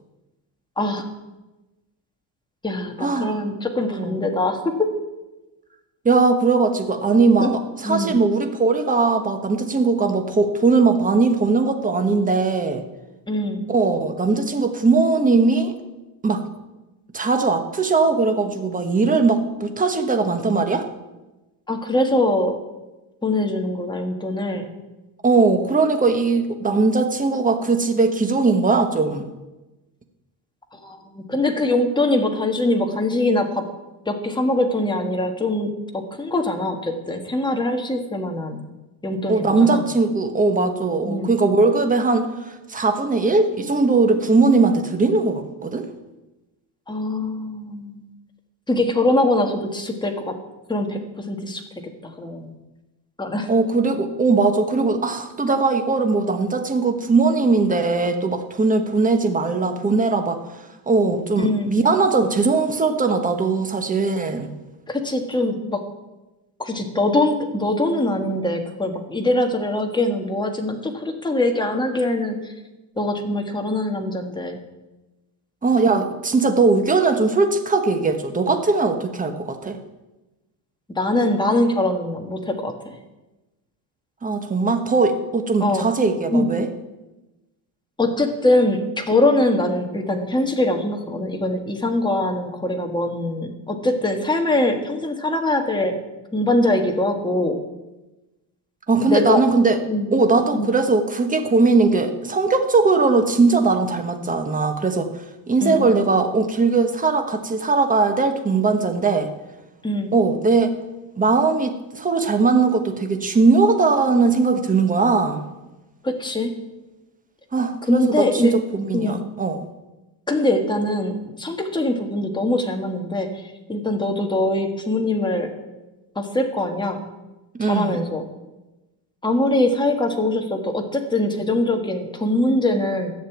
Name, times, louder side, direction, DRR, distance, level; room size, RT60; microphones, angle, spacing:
voice 1, 0.8-1.1 2.6-4.9 7.4-7.5 7.8-8.2 13.3-13.7 21.7-22.6 23.2-24.7 30.7-33.6 34.0-38.6 39.0-39.8 41.0-41.3 46.9-48.1 48.7-50.3 50.7-51.6 52.0-52.5 53.2-53.5 61.4-61.7 64.9-65.8 66.6-72.5 73.0-74.6 80.9-82.9 85.6-85.9 86.3-86.5 88.0-96.0 96.3-97.6 99.1-99.4 99.9-100.1 100.5-100.7 105.6-105.8 109.8-110.1 116.0-116.5 117.9-118.5 118.9-119.2 120.3-125.5 126.1-127.0 127.6-128.2 129.2-133.1, left 1 dB, 10° left, 3 dB, 1.5 m, -22 dB
voice 2, 3.0-3.4 3.9-4.2 6.0-12.8 13.7-15.7 16.2-16.4 17.1-20.8 25.2-29.3 39.3-45.9 53.5-60.4 60.9-64.5 75.6-79.8 84.2-86.7 98.9-99.8 100.1-105.1 105.5-109.3 110.1-110.7 111.2-115.4 117.5-119.6 127.6-128.0, right 3 dB, 15° right, 6 dB, 1.2 m, -19 dB
13.5 x 6.8 x 9.2 m, 1.1 s
cardioid pair, 145°, 47 cm